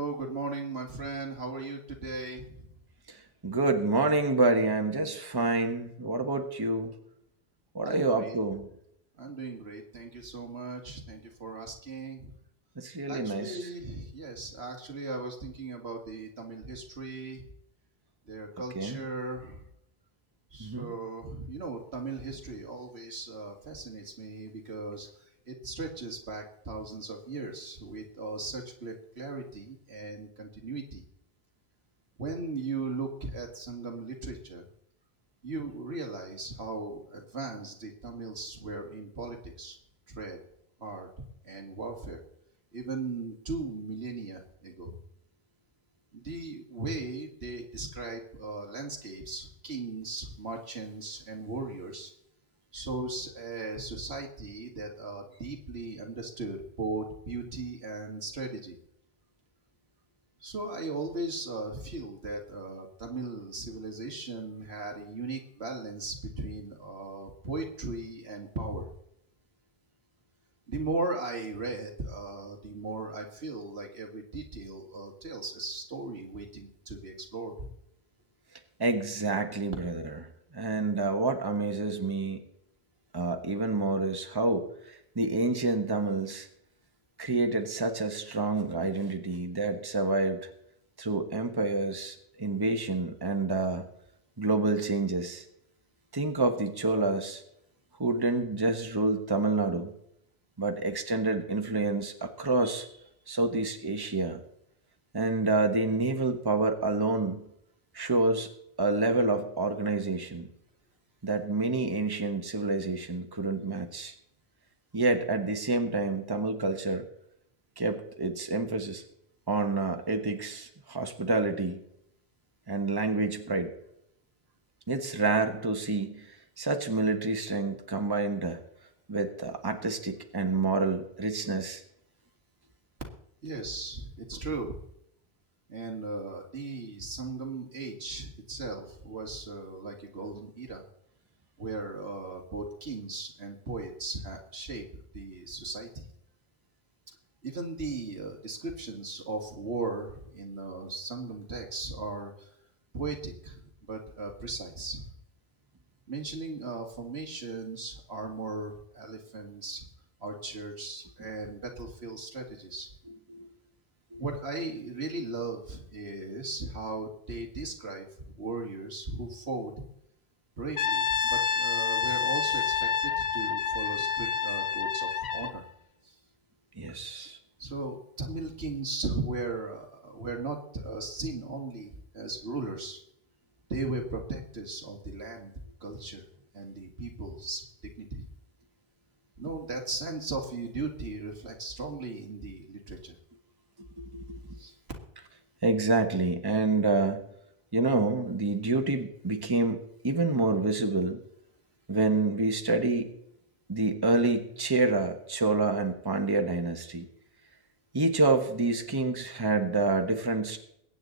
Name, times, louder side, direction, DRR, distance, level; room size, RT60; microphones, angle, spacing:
voice 1, 0.0-2.7 7.8-8.4 9.2-12.3 13.1-17.5 18.3-19.7 20.5-31.0 32.2-34.7 35.4-39.8 40.1-40.4 40.8-41.1 41.4-42.2 42.7-45.0 46.1-52.1 52.7-58.8 60.4-68.9 70.7-77.5 133.4-134.8 135.7-140.8 141.6-144.9 145.1-146.1 147.4-152.5 152.9-155.1 156.1-159.9 160.2-162.9 164.2-169.7 170.6-175.6 176.0-176.2 177.1-177.3 177.6-183.0 183.7-185.5 185.8-186.3 186.5-187.6 188.0-188.3 189.4-193.2 194.6-194.7, right 3 dB, 90° right, 2 dB, 2.4 m, -37 dB
voice 2, 3.1-6.9 7.7-8.7 12.8-13.7 18.7-19.0 20.6-20.9 78.8-80.1 80.5-82.4 83.1-86.5 87.2-90.5 91.0-93.9 94.4-95.4 96.1-97.4 98.0-99.9 100.6-102.9 103.3-104.4 105.1-107.5 107.9-108.5 108.8-110.5 111.2-114.1 114.9-117.1 117.8-119.0 119.5-121.8 122.7-123.7 124.9-128.6 129.1-131.8 163.3-163.5 164.1-164.2 176.7-177.4 193.8-194.6 195.6-197.2 197.7-201.2 201.9-203.1 203.7-207.1 207.9-210.6, right 3 dB, 25° right, 6 dB, 1.3 m, -28 dB
Brass instrument, 170.8-175.6, left 7 dB, 50° left, 0.7 m, -28 dB
21.5 x 9.1 x 4.0 m, 0.74 s
omnidirectional pair, 1.0 m